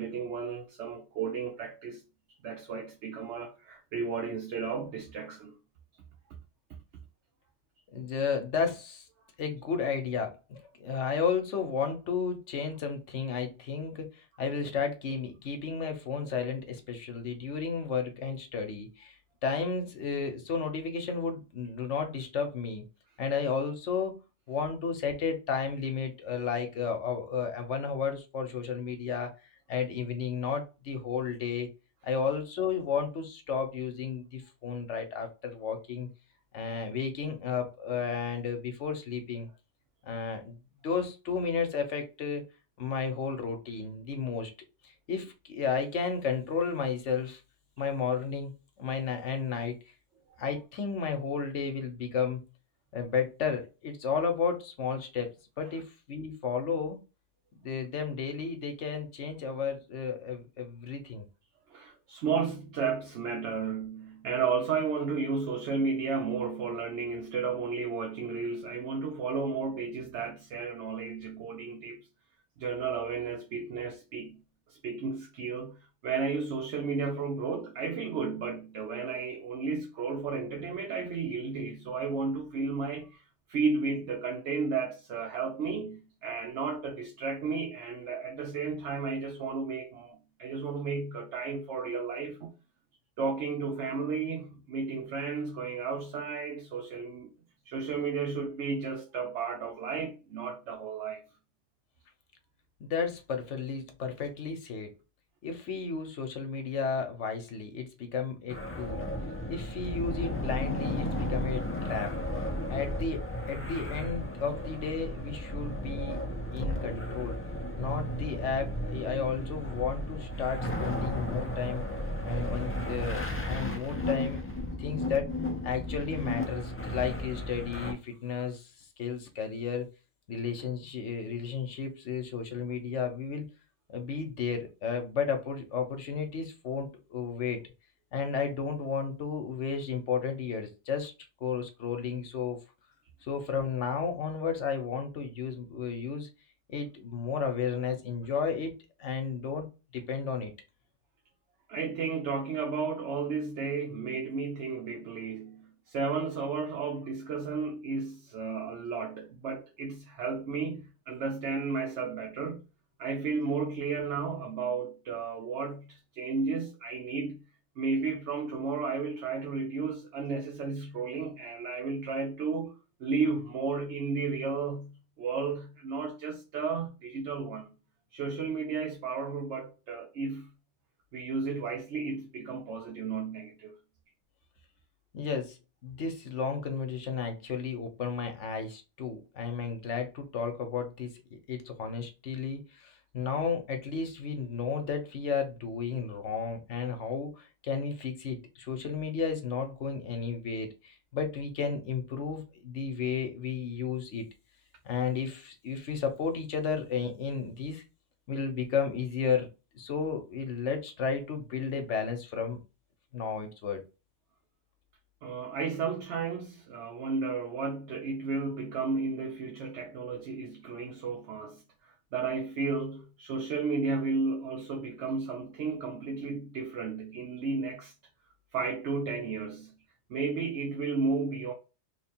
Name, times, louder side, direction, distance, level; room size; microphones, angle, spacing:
voice 1, 0.0-2.0 2.4-5.5 61.7-72.1 72.6-74.4 74.7-83.2 83.5-92.5 93.2-97.3 97.6-101.2 109.3-109.5 151.7-162.6 163.0-167.4 167.8-172.7 173.0-177.8 178.1-180.5 181.1-183.8 215.2-221.6 222.1-227.9 228.5-229.8 230.1-231.5, right 5 dB, 80° right, 0.9 m, -33 dB
voice 2, 7.9-9.1 9.4-19.2 19.4-22.8 23.2-24.2 24.5-29.3 29.7-31.7 32.0-36.1 36.5-39.5 40.1-40.6 40.8-42.4 42.8-44.5 44.8-47.4 47.8-49.7 50.4-52.4 52.9-55.3 55.6-57.0 57.6-61.2 102.8-104.9 105.4-109.1 109.5-112.2 112.7-116.2 116.5-117.4 117.8-121.8 122.2-125.3 125.6-128.7 129.0-129.9 130.3-133.4 133.9-137.6 138.1-141.1 141.4-142.6 143.2-146.3 146.7-148.7 149.0-149.7 149.9-150.5 185.1-185.6 185.8-204.3 204.8-207.8 208.3-209.5 209.7-212.6 213.1-213.8, left 6 dB, 85° left, 1.1 m, -33 dB
sound 1, 108.5-127.9, left 1 dB, 20° left, 0.3 m, -34 dB
3.1 x 2.3 x 4.3 m
omnidirectional pair, 1.2 m